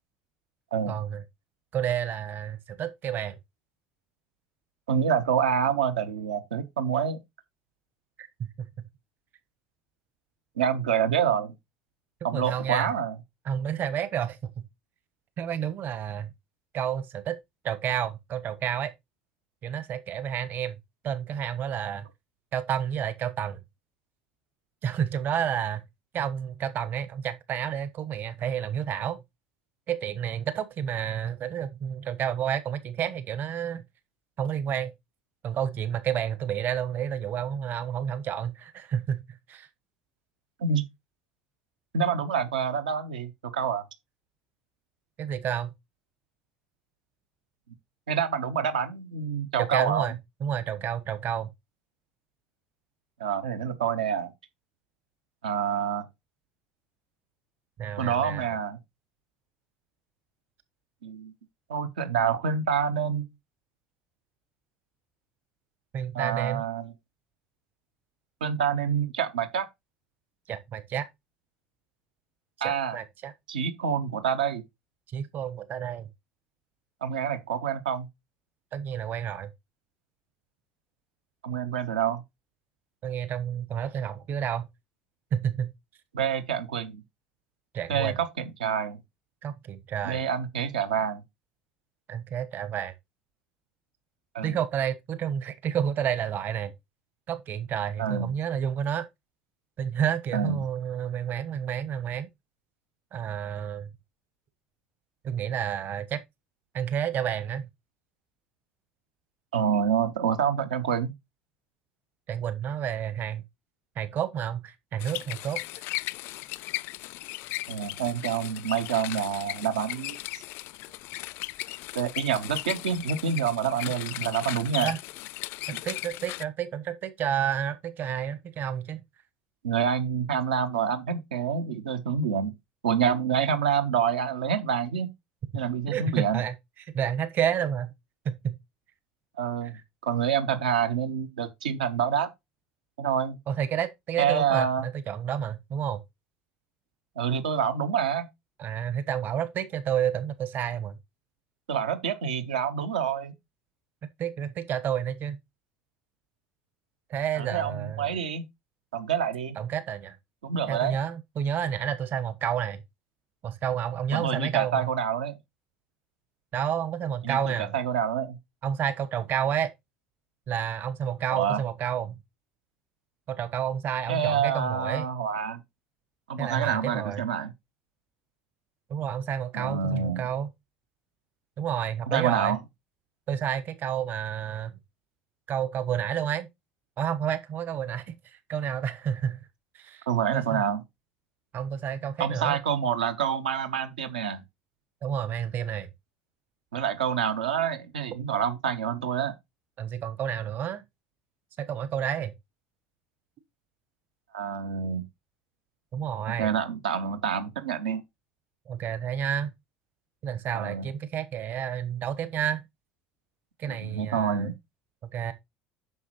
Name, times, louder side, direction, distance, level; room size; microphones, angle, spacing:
voice 1, 0.9-1.2 1.7-3.4 8.2-8.9 12.3-12.9 13.4-14.6 15.4-16.3 16.7-17.4 17.6-18.9 19.6-20.8 21.0-22.0 22.5-23.6 24.8-25.8 26.1-29.2 29.9-33.8 34.4-34.9 35.4-39.7 45.2-45.7 49.6-51.5 57.8-58.6 65.9-66.6 70.5-71.1 72.6-73.3 75.1-76.1 78.7-79.5 83.0-84.7 85.3-85.7 87.7-88.2 89.4-90.2 92.1-92.9 94.4-96.7 97.3-99.1 99.8-102.3 103.1-103.9 105.2-106.2 106.7-107.7 112.3-113.4 114.0-115.8 124.8-125.0 125.7-129.0 135.9-136.5 136.9-137.9 138.2-138.6 143.5-146.0 148.6-151.0 154.2-155.4 157.1-158.1 159.6-160.2 160.7-162.8 163.4-164.9 166.5-167.7 168.6-169.7 170.5-172.2 173.3-175.1 176.4-177.3 178.9-180.5 181.6-182.6 183.3-184.7 185.5-186.5 187.0-189.4 189.7-190.0 190.3-190.6 191.5-192.6 195.0-195.9 199.8-200.8 201.6-202.3 205.9-206.5 208.7-209.5 210.2-212.6 213.6-214.5 215.0-215.3, right 9 dB, 50° right, 1.2 m, -30 dB
voice 2, 4.9-7.2 10.6-11.5 12.2-13.1 40.6-40.8 41.9-43.8 48.1-50.1 53.2-54.3 55.4-56.1 58.0-58.8 61.0-61.3 61.7-63.3 66.1-66.9 68.4-69.7 72.6-73.0 73.5-74.6 77.0-78.1 81.4-82.2 86.1-87.0 87.9-89.0 90.0-91.2 94.3-94.6 98.0-98.3 100.3-100.6 109.5-111.1 117.7-120.4 121.9-124.9 129.6-132.5 132.8-135.1 135.5-136.4 139.4-139.8 140.0-142.3 143.0-143.4 144.2-144.9 147.2-148.3 151.7-153.3 157.3-158.4 158.9-159.6 160.4-161.0 164.1-165.3 167.2-167.4 167.7-168.4 171.3-171.6 174.1-175.6 176.3-177.5 179.5-180.2 182.1-182.6 190.1-190.8 192.2-194.4 196.7-199.3 204.3-205.0 206.4-208.0 210.5-210.8 213.7-214.5, right 7 dB, 85° right, 0.9 m, -27 dB
sound 1, 115.0-126.4, left 18 dB, 60° left, 0.4 m, -36 dB
9.4 x 6.4 x 3.0 m
hypercardioid pair, 65°, 4 cm